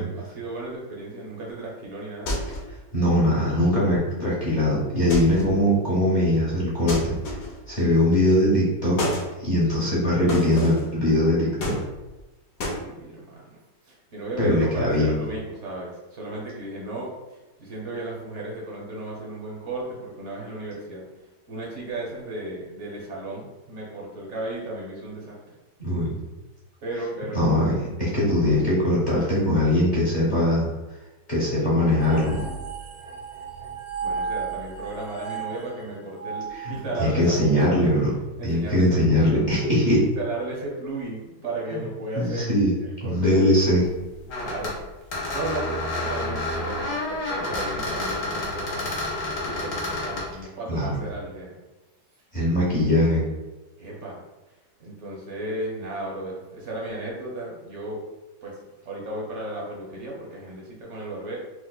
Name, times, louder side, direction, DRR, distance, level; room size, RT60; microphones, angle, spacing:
voice 1, 0.0-2.3 12.7-13.6 13.9-17.1 17.6-21.0 21.5-25.4 26.8-27.5 34.0-37.9 38.4-39.5 39.9-43.5 44.4-44.8 45.3-48.9 49.4-51.5 53.8-54.2 54.8-58.0 58.4-58.5 58.8-61.4, right 2 dB, 60° right, -3 dB, 0.8 m, -34 dB
sound 1, 2.3-2.8 5.1-5.6 6.9-7.7 9.0-9.3 10.3-10.9 11.6-12.2 12.6-12.8, left 1 dB, 85° left, 0.5 m, -30 dB
voice 2, 2.9-7.1 7.7-9.0 9.4-11.8 14.4-15.2 25.8-26.1 27.3-30.6 31.3-32.4 36.5-36.7 37.0-38.1 38.4-40.0 42.2-42.7 43.0-43.8 50.7-50.9 52.3-53.2, left 1 dB, 40° left, -7 dB, 0.7 m, -21 dB
sound 2, 31.9-37.4, right 5 dB, 90° right, 1.3 m, -34 dB
sound 3, 44.2-44.7 45.1-50.3, left 2 dB, 70° left, 1.6 m, -29 dB
4.5 x 2.1 x 2.2 m, 1.1 s
omnidirectional pair, 2.0 m